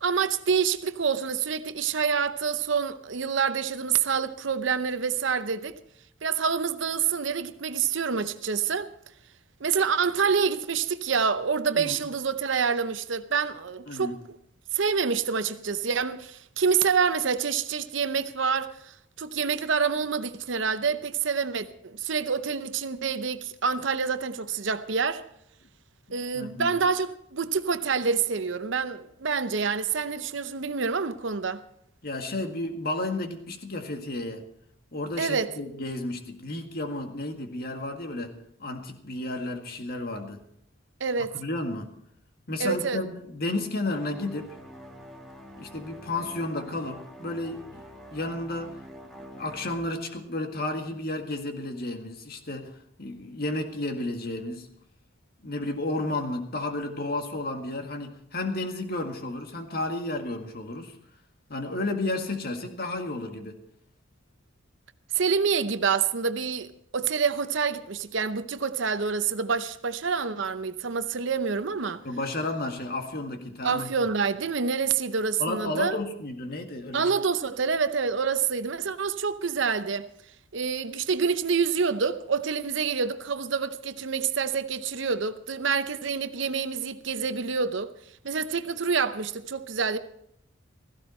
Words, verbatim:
Amaç değişiklik olsun. Hani sürekli iş hayatı, son yıllarda yaşadığımız sağlık problemleri vesaire dedik. Biraz havamız dağılsın diye de gitmek istiyorum açıkçası. Mesela Antalya'ya gitmiştik ya, orada Hı beş hı. yıldız otel ayarlamıştık. Ben Hı çok hı. sevmemiştim açıkçası. Yani kimi sever, mesela çeşit çeşit yemek var. Çok yemekle de aram olmadığı için herhalde pek sevemedim. Sürekli otelin içindeydik. Antalya zaten çok sıcak bir yer. Ee, Hı hı. Ben daha çok butik otelleri seviyorum. Ben bence, yani sen ne düşünüyorsun bilmiyorum ama bu konuda. Ya şey bir balayında gitmiştik ya Fethiye'ye. Orada şey Evet. gezmiştik. Likya mı neydi bir yer vardı ya böyle antik bir yerler bir şeyler vardı. Evet. Hatırlıyor musun? Mesela Evet, evet. işte deniz kenarına gidip işte bir pansiyonda kalıp böyle yanında akşamları çıkıp böyle tarihi bir yer gezebileceğimiz, işte yemek yiyebileceğimiz, ne bileyim ormanlık, daha böyle doğası olan bir yer. Hani hem denizi görmüş oluruz, hem tarihi yer görmüş oluruz. Hani öyle bir yer seçersek daha iyi olur gibi. Selimiye gibi aslında bir otele otel gitmiştik. Yani butik otelde, orası da baş, Başaranlar mıydı? Tam hatırlayamıyorum ama Başaranlar şey Afyon'daki termal. Afyon'daydı değil mi? Neresiydi orasının Ala- adı? Alados muydu neydi? Öyle bir şey. Alados Otel, evet evet, orasıydı. Mesela orası çok güzeldi. Ee, işte gün içinde yüzüyorduk. Otelimize geliyorduk. Havuzda vakit geçirmek istersek geçiriyorduk. D- Merkeze inip yemeğimizi yiyip gezebiliyorduk. Mesela tekne turu yapmıştık. Çok güzeldi.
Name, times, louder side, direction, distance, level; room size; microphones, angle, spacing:
voice 1, 0.0-5.8 6.2-8.9 9.6-14.4 14.7-25.2 26.1-31.6 35.2-35.5 41.0-41.3 42.6-43.0 65.1-72.0 73.6-76.0 76.9-80.1 80.5-87.9 88.2-90.0, right 5 dB, 65° right, 0.8 m, -27 dB
voice 2, 26.3-26.7 32.0-34.4 34.9-38.3 38.6-40.4 41.2-41.9 42.5-44.5 45.6-47.8 48.1-48.8 49.1-52.7 53.0-54.7 55.4-61.0 61.5-63.6 72.0-73.9 75.4-77.1, left 2 dB, 50° left, 1.8 m, -32 dB
sound 1, 43.8-49.8, equal, ahead, 2.0 m, -46 dB
16.0 x 15.0 x 4.4 m
head